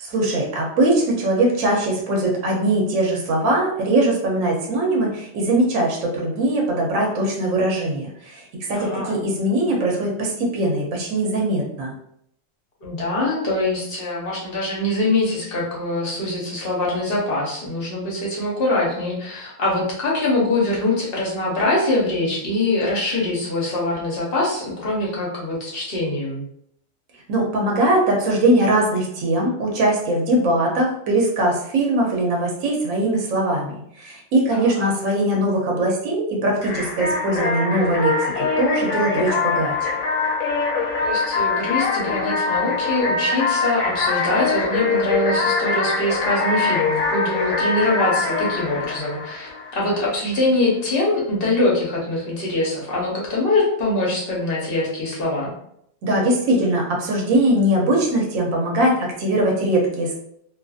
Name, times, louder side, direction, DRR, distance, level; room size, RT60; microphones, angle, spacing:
voice 1, 0.0-11.9 27.3-39.7 56.0-60.1, right 1 dB, 80° right, -1 dB, 1.1 m, -21 dB
voice 2, 8.7-9.2 12.8-26.4 34.5-34.9 41.0-55.5, left 2 dB, 50° left, -4 dB, 1.1 m, -23 dB
sound 1, 36.6-50.1, left 4 dB, 85° left, 1.0 m, -23 dB
2.7 x 2.5 x 2.3 m, 0.71 s
omnidirectional pair, 1.4 m